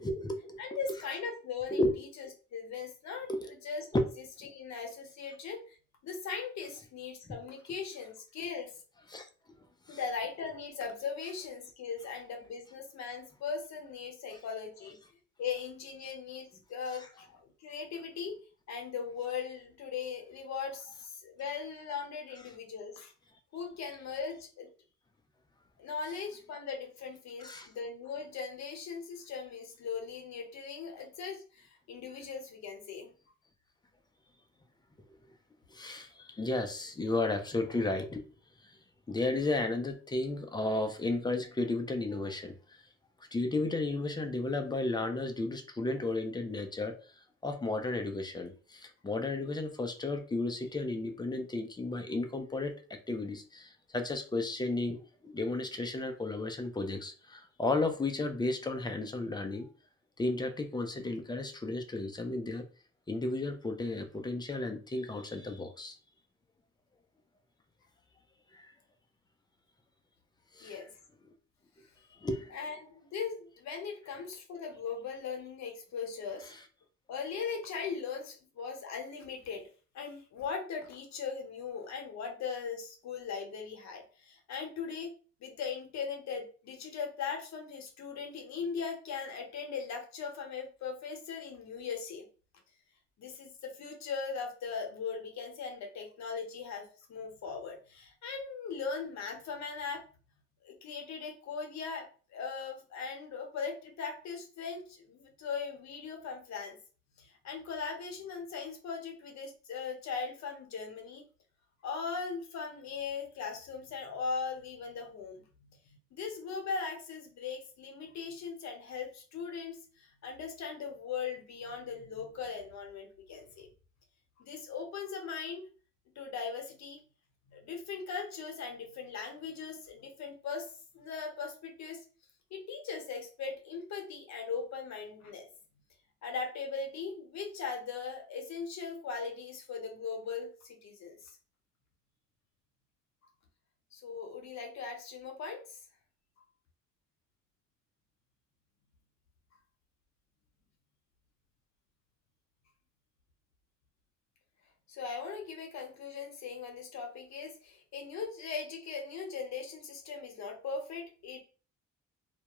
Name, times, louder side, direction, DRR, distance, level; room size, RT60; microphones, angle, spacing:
voice 1, 0.0-0.6 1.7-1.9 3.3-3.5 3.9-4.0 9.1-9.3 9.9-10.0 27.4-27.7 35.7-38.3 38.6-38.7 39.1-42.8 43.3-47.1 47.4-52.8 53.1-59.7 60.2-62.6 63.1-66.0 68.5-68.7 70.5-70.8 72.2-72.5 76.5-76.6, left 2 dB, 15° left, 5 dB, 0.4 m, -33 dB
voice 2, 0.6-3.9 4.5-5.8 6.0-8.7 9.9-15.0 15.4-18.4 18.7-23.1 23.5-24.7 25.8-33.1 70.6-70.9 72.5-76.5 77.1-79.7 79.9-85.1 85.4-92.3 93.2-100.0 100.6-106.8 107.2-111.2 111.8-115.4 116.1-123.7 124.4-125.7 126.2-127.0 127.5-132.0 132.5-135.5 136.2-141.3 143.9-145.8 154.9-161.4, left 5 dB, 65° left, 3 dB, 0.8 m, -39 dB
2.3 x 2.1 x 2.9 m, 0.38 s
cardioid pair, 90°, 30 cm